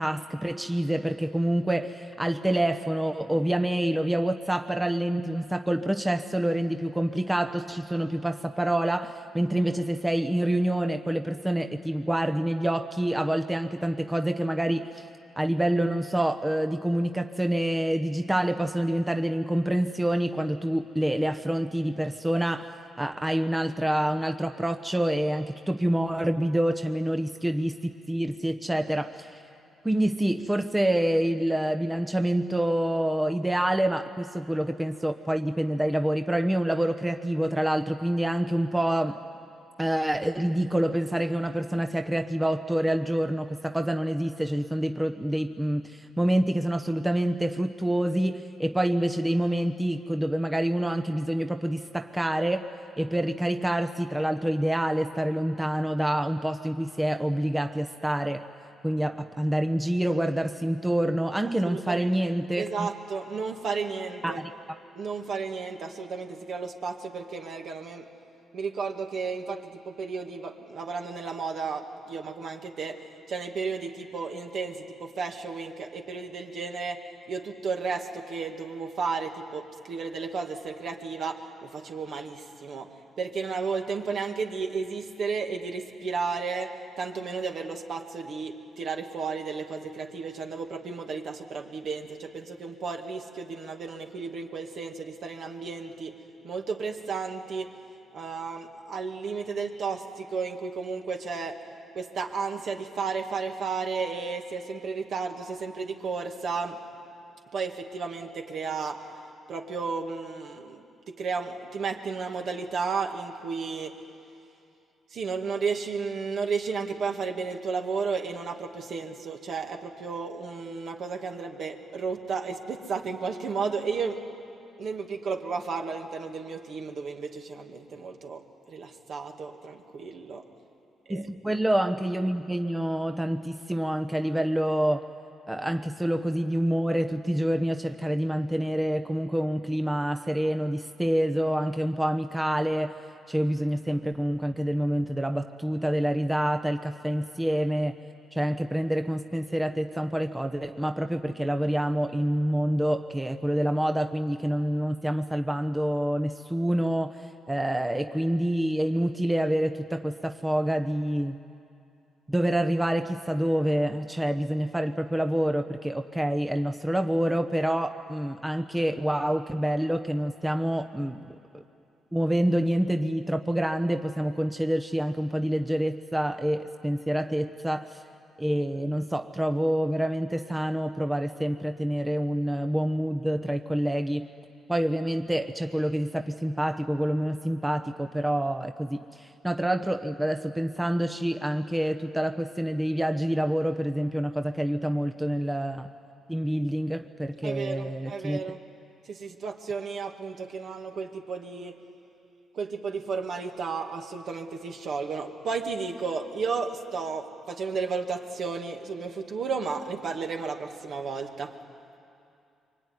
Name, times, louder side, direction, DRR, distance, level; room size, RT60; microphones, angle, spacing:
voice 1, 0.0-15.0 15.4-29.4 29.8-39.2 39.8-52.7 53.0-58.5 58.8-62.9 64.2-64.5 131.1-135.1 135.5-143.0 143.3-148.0 148.3-161.4 162.3-171.3 172.1-178.0 178.4-184.3 184.7-195.9 196.3-198.4, right 1 dB, 10° right, 6 dB, 0.9 m, -27 dB
voice 2, 61.7-62.1 62.6-64.4 64.9-68.1 68.5-73.0 73.3-77.0 77.3-82.9 83.2-96.2 96.4-97.7 98.1-101.6 101.9-106.8 107.5-109.0 109.5-113.9 115.1-124.2 124.8-128.4 128.7-130.4 131.1-131.2 197.4-198.6 199.1-201.8 202.5-211.5, right 5 dB, 60° right, 3 dB, 2.4 m, -33 dB
25.0 x 24.0 x 9.9 m, 2.6 s
cardioid pair, 90°, 0 cm